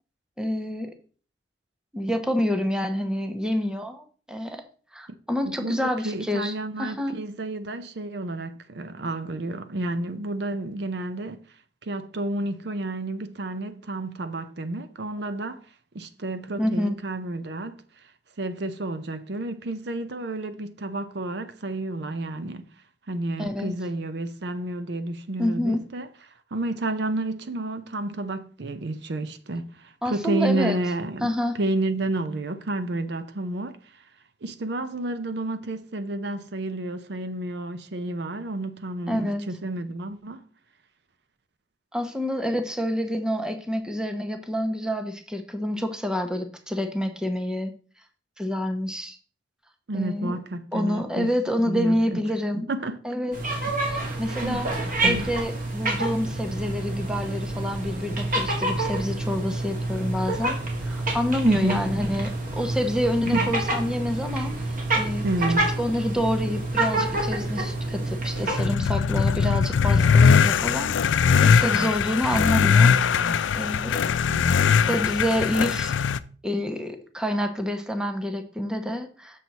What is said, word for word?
Eee, yapamıyorum yani, hani, yemiyor. Eee, ama çok güzel bir Buradaki fikir. Hı İtalyanlar hı. pizzayı da şey olarak, eee, algılıyor. Yani burada genelde piatto unico yani bir tane tam tabak demek. Onda da işte Hı protein, hı. karbonhidrat, sebzesi olacak diyor. Ve pizzayı da öyle bir tabak olarak sayıyorlar yani. Hani pizza Evet. yiyor, beslenmiyor diye Hı düşünüyoruz hı. biz de. Ama İtalyanlar için o tam tabak diye geçiyor işte. Aslında evet. Proteinleri Hı hı. peynirden alıyor, karbonhidrat, hamur. İşte bazıları da domates sebzeden sayılıyor, sayılmıyor şeyi var. Onu tam Evet. çözemedim ama. Aslında evet, söylediğin o ekmek üzerine yapılan güzel bir fikir. Kızım çok sever böyle kıtır ekmek yemeyi, kızarmış. Evet, Ee, muhakkak onu dene. evet, Biz onu onu yapıyorduk. deneyebilirim. Evet. Mesela evde bulduğum sebzeleri, biberleri falan birbirine karıştırıp sebze çorbası yapıyorum bazen. Anlamıyor yani, hani o sebzeyi önüne koysam yemez ama e, küçük küçük Evet. onları doğrayıp birazcık içerisine süt katıp işte sarımsakla birazcık baskılayınca falan e, sebze olduğunu anlamıyor. E, sebze, lif e, kaynaklı beslemem gerektiğinde de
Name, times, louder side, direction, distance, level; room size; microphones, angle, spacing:
voice 1, 0.4-0.9 1.9-4.6 4.9-6.5 6.8-7.2 16.6-16.9 23.4-23.7 25.4-25.8 30.0-30.8 31.2-31.5 39.1-39.4 41.9-47.7 48.4-49.2 49.9-50.4 50.7-52.7 53.0-53.4 53.8-54.7 55.0-65.3 65.8-72.9 73.5-74.0 74.6-75.9 76.4-79.4, equal, 5° right, 0.8 m, -28 dB
voice 2, 5.6-11.4 11.8-15.6 15.9-17.8 18.4-22.7 23.1-26.1 26.5-31.3 31.6-34.0 34.4-40.4 49.9-51.3 51.6-52.2 52.6-53.0 54.4-54.7 55.0-55.3 61.4-61.9 63.3-63.5 65.2-65.8 74.3-74.7, right 2 dB, 60° right, 0.7 m, -30 dB
sound 1, 53.3-68.7, right 2 dB, 45° right, 1.9 m, -28 dB
sound 2, 68.4-76.2, left 6 dB, 80° left, 0.4 m, -20 dB
7.4 x 6.2 x 4.1 m
head